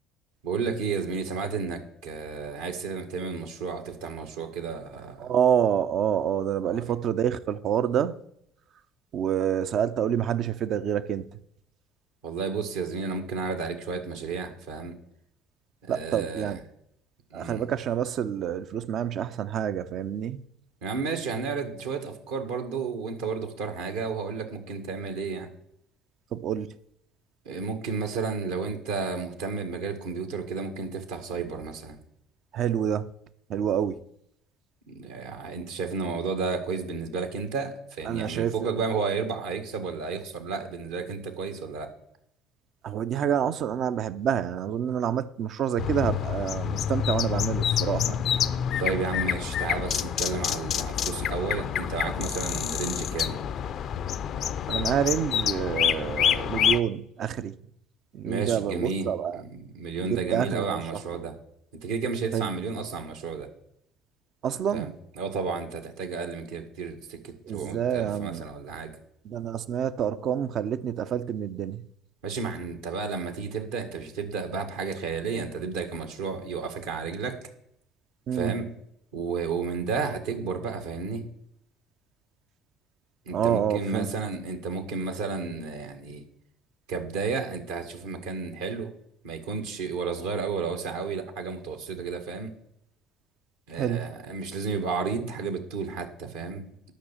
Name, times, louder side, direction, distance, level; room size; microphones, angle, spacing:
voice 1, 0.4-5.3 6.7-6.9 12.2-15.0 15.8-16.6 17.3-17.7 20.8-25.5 27.4-32.0 34.9-41.9 48.8-53.4 58.2-61.3 61.7-63.5 64.7-68.9 72.2-77.4 78.3-78.7 79.1-81.2 83.2-86.2 86.9-88.9 89.2-92.5 93.7-96.6, right 5 dB, 70° right, 1.7 m, -32 dB
voice 2, 5.2-8.2 9.1-11.3 15.9-16.6 17.3-20.4 26.3-26.7 32.5-33.1 33.5-34.0 38.1-38.7 42.8-48.3 54.7-57.5 58.1-59.4 60.0-60.8 62.3-62.5 64.4-65.0 67.4-68.4 69.2-71.8 78.3-78.6 83.3-84.1 93.8-94.1, right 9 dB, 50° right, 0.7 m, -27 dB
sound 1, 45.8-56.8, left 9 dB, 50° left, 0.5 m, -27 dB
10.0 x 6.2 x 7.4 m
figure-of-eight pair, 55°, 0 cm